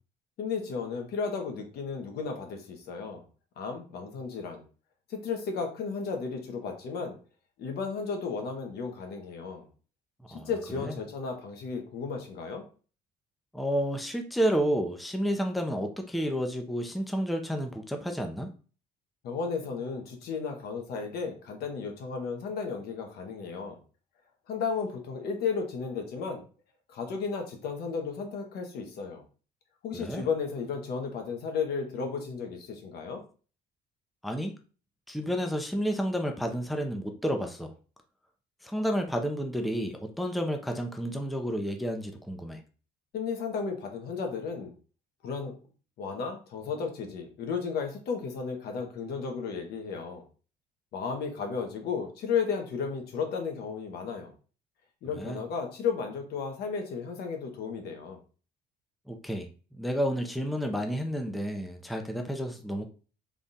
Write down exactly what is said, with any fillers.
심리 지원은 필요하다고 느끼는 누구나 받을 수 있어요. 암, 망성질환, 스트레스가 큰 환자들이 주로 받지만 일반 환자도 원하면 이용 가능해요. 실제 아, 지원 그래? 절차나 방식이 궁금하신가요? 어, 실제로 심리 상담은 어떻게 이루어지고 신청 절차는 복잡하지 않나? 병원에서는 주치의나 간호사에게 간단히 요청하면 상담 연계가 가능해요. 상담은 보통 일 대일로 진행되지만 가족이나 집단 상담도 선택할 수 있어요. 혹시 그래? 주변에서 이런 지원을 받은 사례를 들어보신 적 있으신가요? 아니, 주변에서 심리 상담을 받은 사례는 못 들어봤어. 상담을 받은 분들이 어떤 점을 가장 긍정적으로 얘기하는지도 궁금해. 심리 상담을 받은 환자들은 불안 완화, 정서적 지지, 의료진과의 소통 개선을 가장 긍정적으로 얘기해요. 마음이 가벼워지고 치료에 대한 두려움이 줄었다는 경험이 많아요. 이런 그래? 변화가 치료 만족도와 삶의 질 향상에도 도움이 돼요. 오케이. 내가 오늘 질문을 많이 했는데 잘 대답해줘서 너무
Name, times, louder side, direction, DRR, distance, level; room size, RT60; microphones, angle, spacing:
voice 1, 0.4-3.2 3.6-4.6 5.1-7.2 7.6-9.7 10.3-12.6 19.2-23.8 24.5-26.4 26.9-29.2 29.8-33.2 43.1-44.7 45.2-45.5 46.0-50.2 50.9-54.3 55.0-58.2, left 5 dB, 70° left, 4 dB, 1.1 m, -34 dB
voice 2, 13.5-18.5 29.9-30.3 34.2-34.5 35.1-37.7 38.6-42.6 55.2-55.4 59.1-59.5 59.8-62.9, equal, ahead, 4 dB, 0.6 m, -30 dB
3.6 x 2.4 x 4.1 m, 0.37 s
cardioid pair, 110°, 17 cm